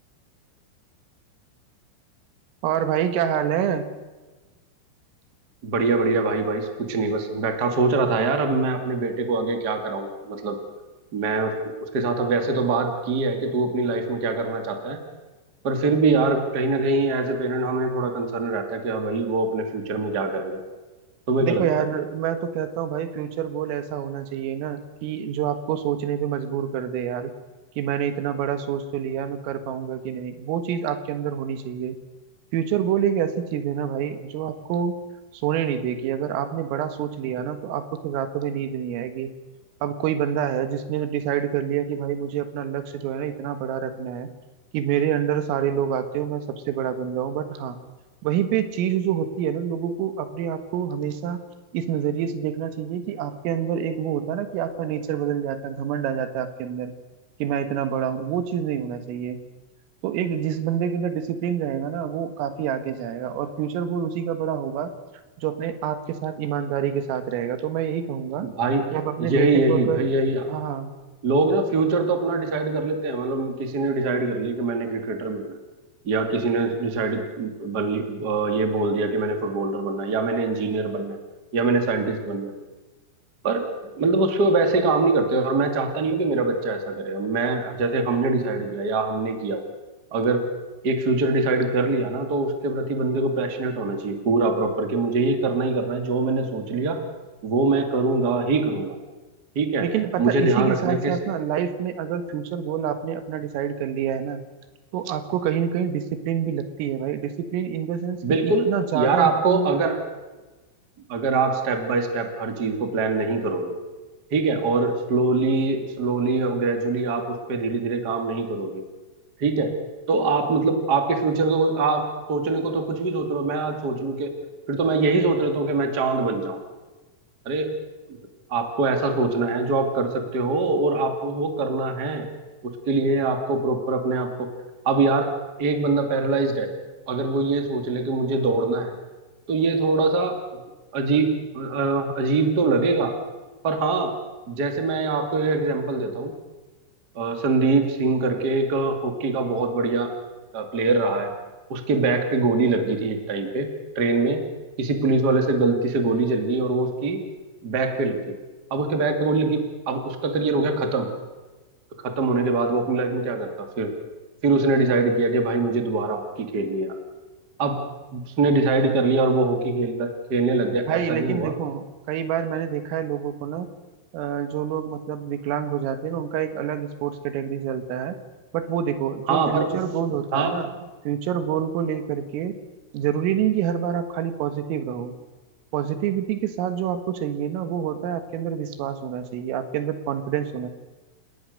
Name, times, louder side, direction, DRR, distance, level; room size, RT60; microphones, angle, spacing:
voice 1, 2.6-3.8 21.4-27.3 27.8-32.0 32.5-35.0 35.3-39.3 39.8-44.3 44.7-47.8 48.2-51.4 51.7-56.9 57.4-59.4 60.0-64.9 65.4-68.5 68.9-70.1 70.5-70.9 99.8-104.4 104.9-109.7 170.9-173.7 174.1-178.2 178.5-180.7 181.1-182.6 182.9-185.1 185.7-190.7, right 9 dB, 90° right, 9 dB, 4.2 m, -27 dB
voice 2, 5.6-10.6 11.1-15.0 15.6-20.6 21.3-21.7 68.4-68.9 69.2-70.4 71.2-75.6 76.0-81.2 81.5-82.5 83.4-89.6 90.1-90.4 90.8-97.0 97.4-99.0 99.5-99.9 100.2-101.2 108.2-110.0 111.1-113.7 114.3-118.8 119.4-119.8 120.1-124.3 124.7-126.6 127.4-127.8 128.1-128.2 128.5-132.3 132.6-134.5 134.8-135.3 135.6-136.7 137.1-139.0 139.5-140.4 140.9-143.1 143.6-144.1 144.5-146.3 147.1-150.1 150.5-151.3 151.7-154.4 154.8-157.2 157.6-158.3 158.7-161.1 162.0-163.9 164.4-166.9 167.6-167.8 168.1-171.5 179.3-179.8 180.3-180.5, right 3 dB, 35° right, 5 dB, 1.7 m, -23 dB
28.5 x 18.5 x 6.6 m, 1.2 s
omnidirectional pair, 5.7 m